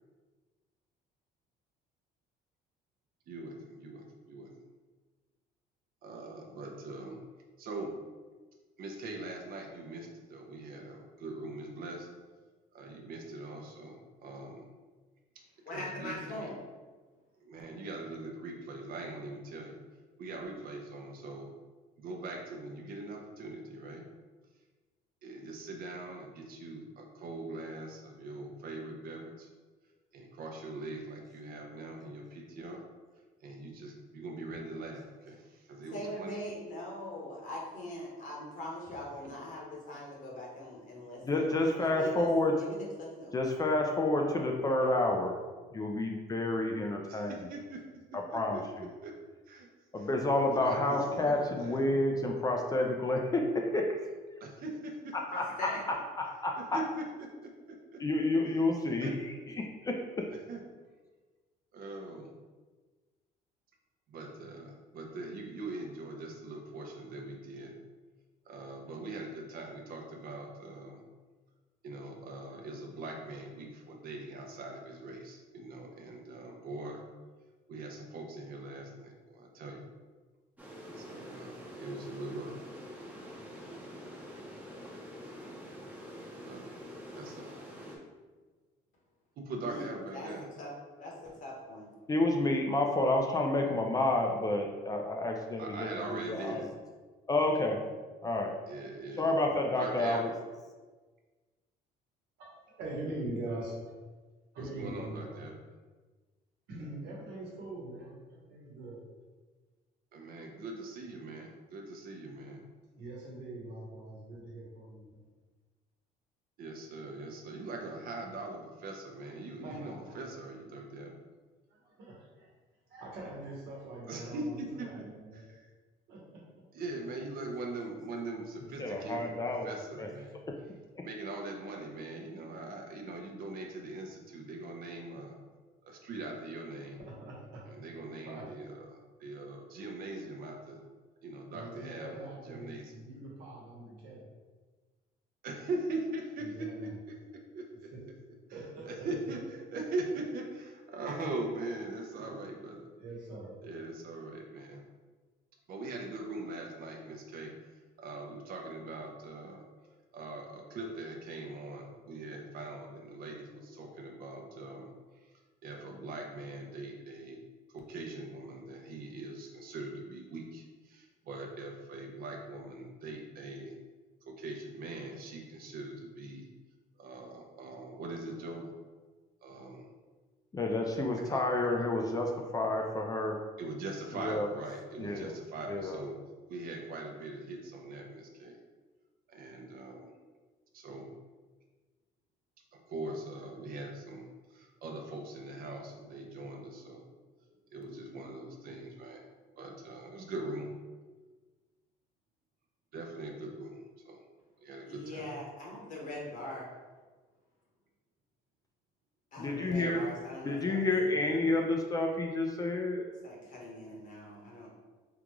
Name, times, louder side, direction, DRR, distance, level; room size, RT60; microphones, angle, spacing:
voice 1, 3.3-4.5 6.0-7.2 7.6-7.9 8.8-12.1 12.7-14.7 15.7-16.5 17.4-19.8 20.2-21.5 22.0-24.0 25.2-29.5 30.1-32.8 33.4-36.4 39.2-39.3 47.1-47.8 48.3-48.6 49.0-49.1 49.5-49.7 50.0-50.1 50.5-51.9 54.4-55.1 56.5-58.0 59.0-59.1 60.5-60.6 61.7-62.3 64.1-67.7 68.5-71.0 71.8-77.0 77.7-79.8 81.0-82.6 86.4-86.7 87.1-87.6 89.4-90.5 95.6-96.7 98.7-99.3 99.8-100.3 104.6-105.5 110.1-112.6 116.6-121.1 124.1-124.9 125.3-125.7 126.7-129.3 129.6-130.3 131.0-135.4 135.8-137.0 137.7-140.8 141.2-142.9 145.4-147.2 147.5-147.9 148.5-152.9 153.6-154.8 155.7-159.6 160.1-165.3 165.6-167.4 167.7-173.8 174.3-176.5 177.0-178.7 179.4-179.9 181.3-181.4 183.6-186.2 186.5-188.6 189.3-190.1 190.7-191.1 192.7-197.1 197.4-199.2 199.6-200.7 202.9-204.2 204.6-205.4 209.7-210.1, right 2 dB, 60° right, 1 dB, 0.6 m, -42 dB
voice 2, 15.7-16.6 35.9-41.5 41.8-42.3 42.6-43.3 55.3-55.8 89.6-90.3 90.6-90.7 91.0-91.9 204.9-206.7 209.3-211.6 213.2-214.7, left 1 dB, 50° left, -3 dB, 1.0 m, -42 dB
voice 3, 41.2-42.5 43.3-45.3 45.7-47.3 48.3-48.9 49.9-54.0 55.1-56.8 58.0-59.1 59.6-60.2 92.1-96.6 97.3-97.8 98.2-98.5 99.2-100.3 128.8-129.7 130.0-130.1 180.5-183.4 184.2-184.5 185.0-185.3 185.7-186.0 209.4-210.0 210.4-213.1, left 2 dB, 20° left, 2 dB, 0.4 m, -30 dB
sound 1, 80.6-88.0, equal, 10° right, 0.7 m, -46 dB
voice 4, 102.4-103.9 104.5-105.5 106.7-109.0 113.0-115.2 119.6-120.1 121.7-122.5 122.9-125.5 126.1-126.4 137.0-137.6 138.2-138.5 141.5-144.2 146.4-146.9 147.9-148.0 148.5-149.1 153.0-153.5, right 2 dB, 80° right, -3 dB, 1.1 m, -43 dB
3.7 x 2.3 x 3.0 m, 1.3 s
cardioid pair, 110°, 17 cm